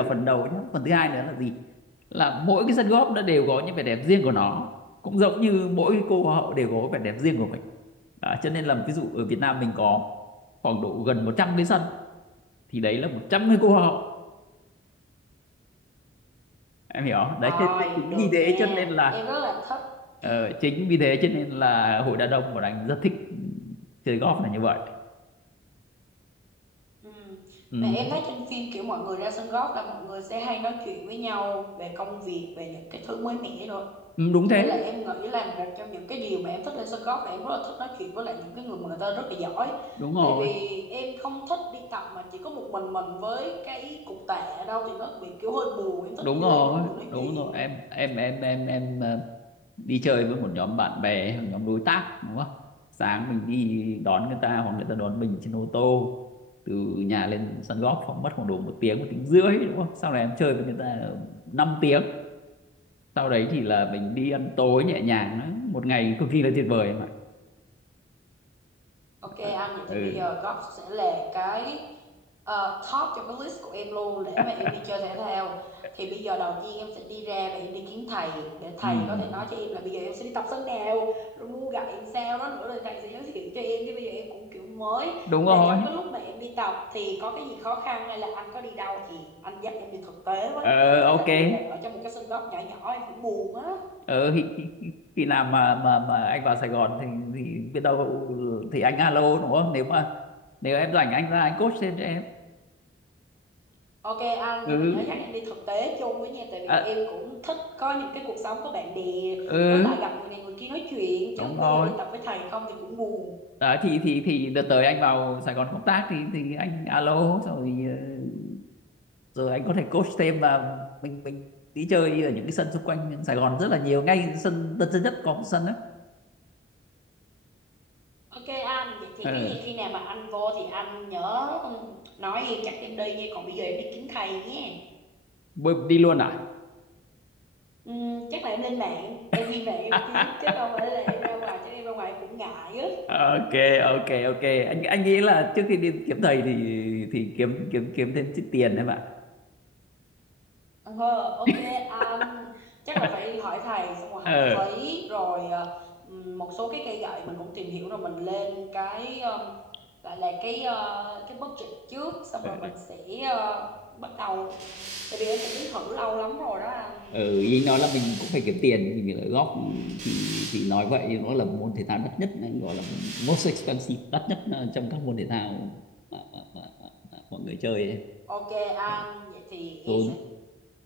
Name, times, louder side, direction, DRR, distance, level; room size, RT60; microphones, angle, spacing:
voice 1, 0.0-1.6 2.1-4.7 5.0-7.6 8.2-10.1 10.6-11.9 12.7-14.0 16.9-17.7 18.0-19.2 20.2-23.8 24.1-24.8 27.7-28.0 34.2-34.8 40.0-40.5 46.2-49.2 49.8-52.5 53.0-56.1 56.7-62.1 63.2-67.1 69.9-70.2 74.4-74.7 78.8-79.2 85.3-85.9 90.6-91.6 94.1-94.9 95.2-100.1 100.6-102.2 104.7-105.2 106.7-106.9 109.5-110.0 111.4-111.9 113.6-118.6 119.4-121.4 121.8-125.8 129.2-129.6 135.6-136.4 139.3-139.5 139.9-140.3 143.1-149.0 151.5-151.6 154.3-154.6 162.4-162.5 167.1-175.8 176.1-176.7 177.1-178.0 179.9-180.2, left 3 dB, 45° left, 11 dB, 0.6 m, -24 dB
voice 2, 17.4-19.8 20.2-20.4 27.0-33.8 34.5-47.6 69.2-71.8 72.5-90.7 91.2-93.8 104.0-113.4 128.3-134.8 137.9-142.9 150.9-152.5 152.9-155.7 156.0-159.5 160.0-164.6 165.1-167.2 178.3-180.2, right 1 dB, 15° right, 1 dB, 2.2 m, -32 dB
sound 1, 164.5-168.6 169.5-171.0 172.6-173.9, right 3 dB, 45° right, 4.0 m, -39 dB
14.0 x 12.5 x 5.6 m, 1.2 s
head